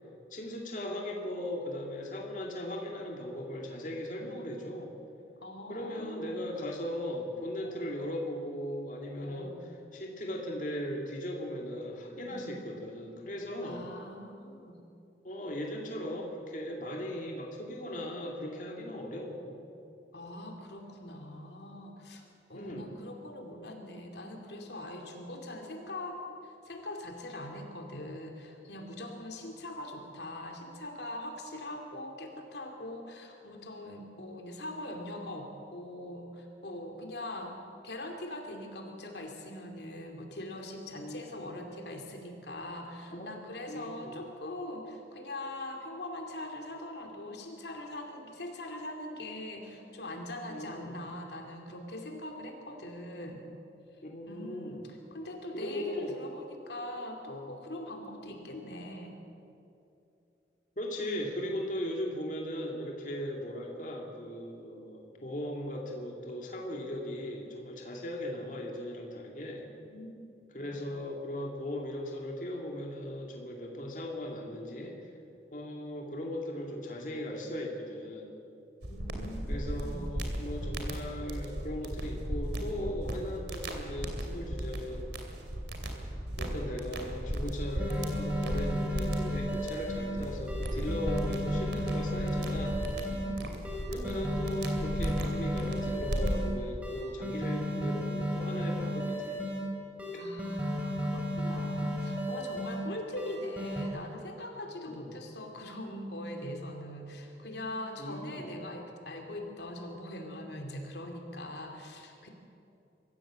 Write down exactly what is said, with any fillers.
칭수차 확인법, 그다음에 사고 난 차 확인하는 방법을 자세하게 설명을 해줘. 그러면 어, 내가 가서 본네트를 열어보고 아니면은 시트 같은 데를 뒤져보면은 확인할 수 있거든. 그래서 아, 어, 예전처럼 그렇게 많이 막 속이거나 그렇게 하기는 어려워. 아, 그렇구나. 어, 난 음, 그런 거는 몰랐네. 나는 그래서 아예 중고차는 생각, 생각 자체를 안 했거든. 그냥 무조건 신차가 좋다. 신차가 확실하고 깨끗하고, 무조건 뭐 그냥 사고 염려가 없고, 뭐 그냥 개런티가 되니까 문제가 있으면은 뭐 딜러십 자체에서 워런티가 있으니까 난 그래서 음, 조금 그냥 평범한 차를 사더라도 신차를 사는, 게- 새 차를 사는 게 좀 안전하지 음, 않나. 나는 그렇게 생각을 했거든. 음, 음. 근데 또 내 얘기를 그리고 들어보니까 또 뭐 그런 방법도 있겠네. 그렇지. 그리고 또 요즘 보면은 이렇게 뭐랄까, 그 보험 같은 것도 사고 이력이 정말 자세하게 나와, 예전이랑 다르게. 음, 그래서 그러한 보험 이력서를 띄워보면은 정말 몇 번 사고가 났는지, 어, 그런 것들을 좀 자세히 알 수가 있거든. 음, 그래서 뭐 정말 그런 것들이 있고 또 하나 더 이제 팁을 주자면 어떤 내가 중고차를 처음 구매했는데 근데 그 차를 차- 타서 딜러에서 실내카가 쌓였잖아. 그러면은 또 그렇게 비밀가 같은 거를 또 자기를 해보는 것도 하나의 방법이지. 아, 그렇구나. 와, 정말 꿀팁이네. 나는 생각하지도 음, 못했어. 그런 거에 대해서는. 그냥 전에 음, 내가 알고 있던 정보에 의하면 이제 그러니까.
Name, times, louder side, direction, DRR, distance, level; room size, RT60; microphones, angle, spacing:
voice 1, 0.3-5.0 5.7-13.8 15.2-19.6 22.5-22.9 41.0-41.6 43.1-43.3 43.7-44.2 50.5-51.0 54.0-54.8 55.5-56.1 60.8-69.7 70.5-75.0 75.5-78.3 79.5-85.1 86.4-92.8 93.9-99.4 100.1-100.2 104.9-105.1 108.0-108.5, left 1 dB, 45° left, 0 dB, 2.6 m, -38 dB
voice 2, 5.4-6.4 7.6-8.0 9.2-9.7 12.2-12.6 13.6-14.8 20.1-22.2 22.5-53.4 54.3-59.2 69.8-70.2 78.9-80.1 93.0-93.5 100.2-112.3, left 1 dB, 75° left, 3 dB, 2.6 m, -42 dB
sound 1, 78.8-96.6, right 1 dB, 80° right, 2.8 m, -36 dB
sound 2, 87.8-90.1 90.5-93.3 93.6-96.4 96.8-99.6 100.0-102.8 103.2-103.8, equal, 10° right, 3.2 m, -33 dB
24.0 x 15.5 x 7.6 m, 2.7 s
head